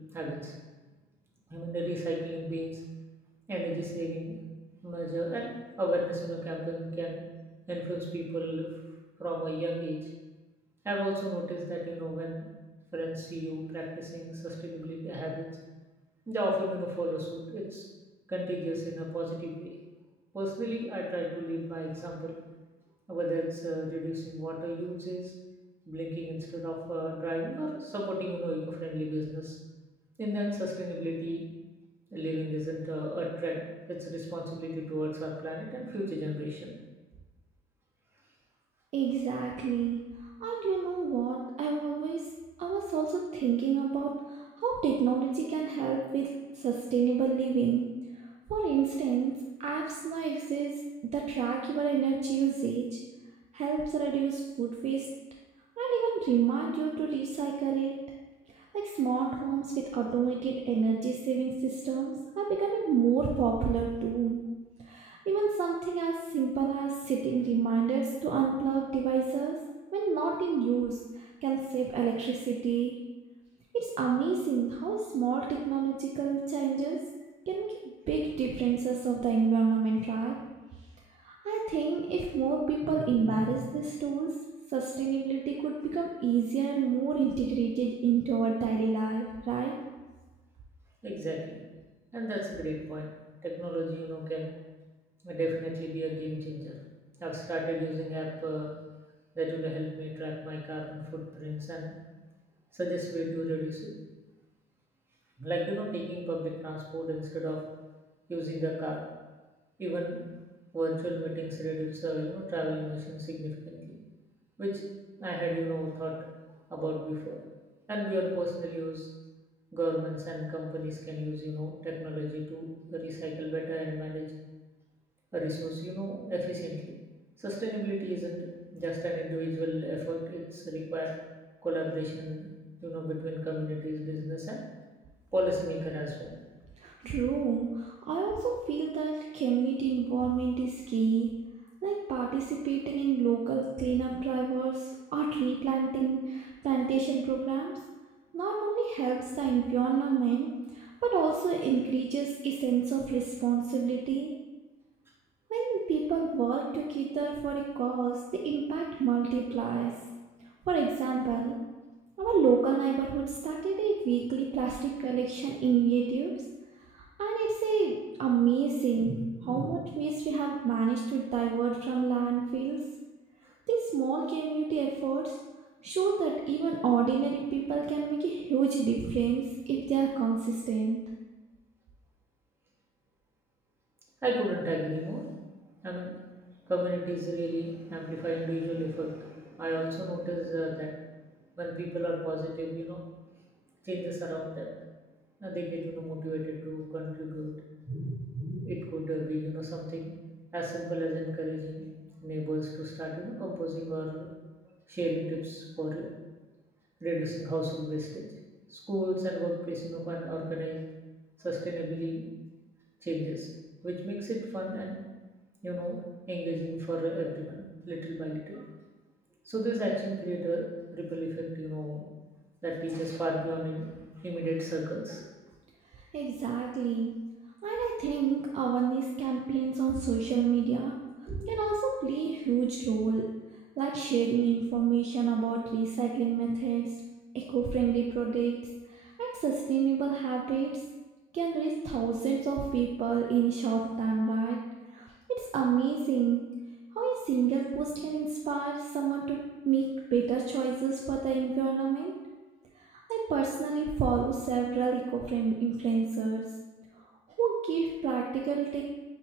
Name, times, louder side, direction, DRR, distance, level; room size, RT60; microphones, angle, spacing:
voice 1, 0.1-0.5 1.5-2.8 3.5-4.4 4.8-7.2 7.7-8.7 9.2-10.1 10.8-12.5 12.9-15.4 16.3-17.8 18.3-19.7 20.3-22.4 23.1-25.3 25.9-29.6 30.2-31.4 32.1-36.7 82.8-83.0 83.3-83.5 91.0-91.6 92.1-93.1 93.4-94.5 95.2-96.7 97.2-98.7 99.3-102.0 102.7-103.9 105.4-107.6 108.3-109.0 109.8-110.2 110.7-114.0 114.6-114.8 115.2-116.1 116.7-117.4 117.9-119.1 119.7-124.3 125.3-127.0 127.4-131.1 131.6-132.5 132.8-134.6 135.3-136.4 168.9-169.1 169.4-169.6 173.4-173.5 184.2-185.3 185.8-186.2 186.7-191.0 191.6-193.0 193.8-194.7 195.4-197.5 197.8-200.1 200.5-201.9 202.2-204.3 204.9-206.1 207.0-208.3 208.7-210.8 211.4-212.3 213.0-213.5 213.8-215.0 215.6-216.0 216.3-218.6 219.4-222.0 222.6-225.3 231.2-231.5, right 1 dB, 15° right, -5 dB, 1.2 m, -34 dB
voice 2, 38.9-42.3 42.6-47.9 48.1-49.3 49.6-50.7 51.0-53.0 53.5-55.1 55.8-57.9 58.5-64.4 64.8-69.6 69.9-73.0 73.7-77.0 77.5-77.8 78.1-80.4 81.2-84.3 84.7-89.7 136.8-141.3 141.8-147.8 148.3-154.3 155.5-159.9 160.7-161.6 162.2-166.3 166.9-169.1 169.4-172.8 173.7-175.4 175.8-181.0 225.9-227.1 227.6-231.0 231.5-233.3 233.8-236.9 237.3-238.6 238.9-240.8 241.3-244.6 244.9-246.4 246.9-249.4 249.7-252.1 252.8-256.5 257.4-258.8, right 6 dB, 45° right, 1 dB, 0.4 m, -29 dB
5.8 x 2.8 x 2.7 m, 1.2 s
cardioid pair, 110°, 17 cm